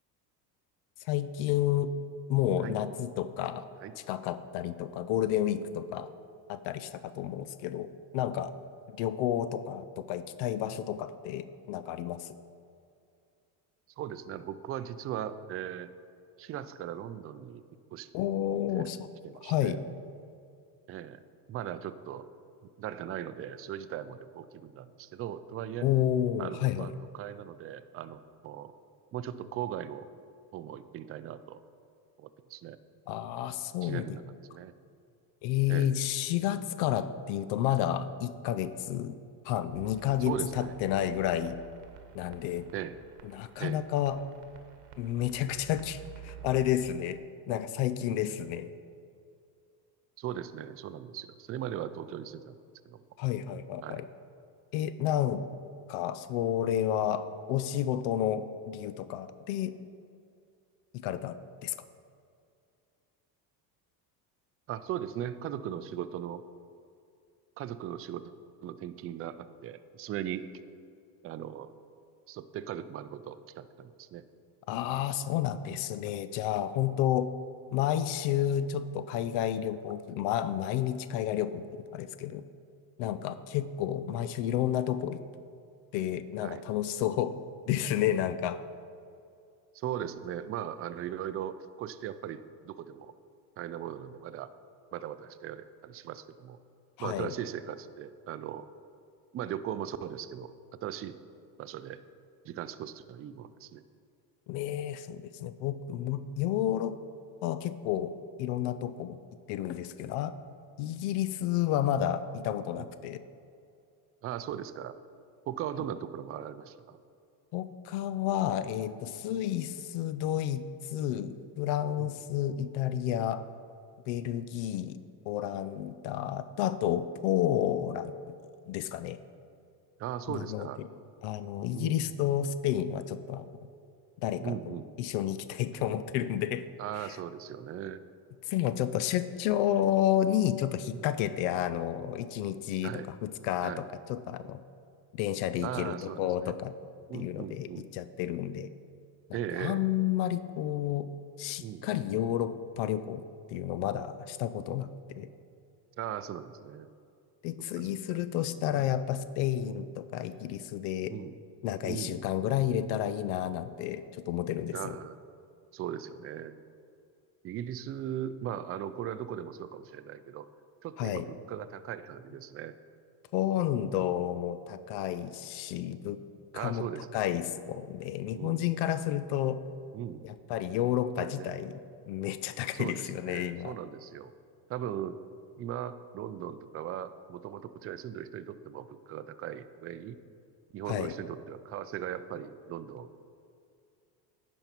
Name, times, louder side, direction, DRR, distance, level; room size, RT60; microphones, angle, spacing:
voice 1, 1.0-1.9 2.3-3.6 4.1-6.1 6.5-8.5 9.0-12.4 18.1-19.0 19.4-19.8 25.8-26.9 33.1-34.0 35.4-39.2 39.4-41.6 42.1-42.7 43.2-44.2 45.0-47.2 47.5-48.7 53.2-54.0 54.7-55.4 55.9-59.7 61.0-61.4 61.6-61.7 74.7-77.3 77.7-82.4 83.0-85.2 85.9-87.3 87.7-88.6 97.0-97.3 104.5-107.0 107.4-108.1 108.4-109.2 109.5-110.3 110.8-113.2 117.5-123.4 124.1-125.0 125.3-128.4 128.7-129.2 130.3-130.7 131.2-133.5 134.2-136.6 137.0-137.1 138.5-144.6 145.1-146.7 147.1-147.7 147.9-148.7 149.5-151.1 151.4-153.2 153.5-154.9 155.2-155.3 157.4-161.1 161.6-164.9 171.0-171.2 173.3-176.2 176.5-176.9 177.1-179.6 180.2-181.7 182.1-183.7 190.9-191.1, left 11 dB, 65° left, 13 dB, 0.6 m, -31 dB
voice 2, 14.0-15.9 16.4-17.6 17.9-18.1 18.7-18.9 19.2-19.8 20.9-21.2 21.5-22.3 22.8-25.9 26.4-28.7 29.1-30.1 30.5-31.6 32.2-32.8 33.8-34.2 34.5-34.7 35.7-35.9 40.3-40.7 42.7-43.0 43.6-43.8 50.2-52.6 52.8-53.0 53.8-54.0 64.7-66.4 67.6-68.3 68.6-70.4 71.2-71.7 72.3-74.2 86.4-86.6 89.7-93.1 93.6-94.5 94.9-96.6 97.0-98.7 99.3-100.5 100.8-101.2 101.6-102.0 102.4-103.8 112.7-112.9 114.2-115.0 115.5-117.0 122.0-122.2 130.0-130.8 131.7-132.0 134.4-135.1 136.8-138.0 140.9-141.1 142.8-143.1 143.6-143.8 145.6-146.5 147.1-147.8 149.3-149.8 151.6-151.9 156.0-156.9 157.8-158.2 158.7-158.9 159.7-159.9 161.1-161.4 161.9-162.2 164.7-165.2 165.7-166.6 167.4-170.5 170.8-172.8 176.5-177.2 178.3-178.8 179.9-180.2 181.2-181.5 182.7-184.3 184.7-185.2 185.6-190.2 190.7-193.1, right 10 dB, 30° right, 13 dB, 0.3 m, -38 dB
sound 1, 39.7-46.6, right 10 dB, 55° right, 1.1 m, -50 dB
10.0 x 5.5 x 4.5 m, 2.4 s
hypercardioid pair, 75°, 50 cm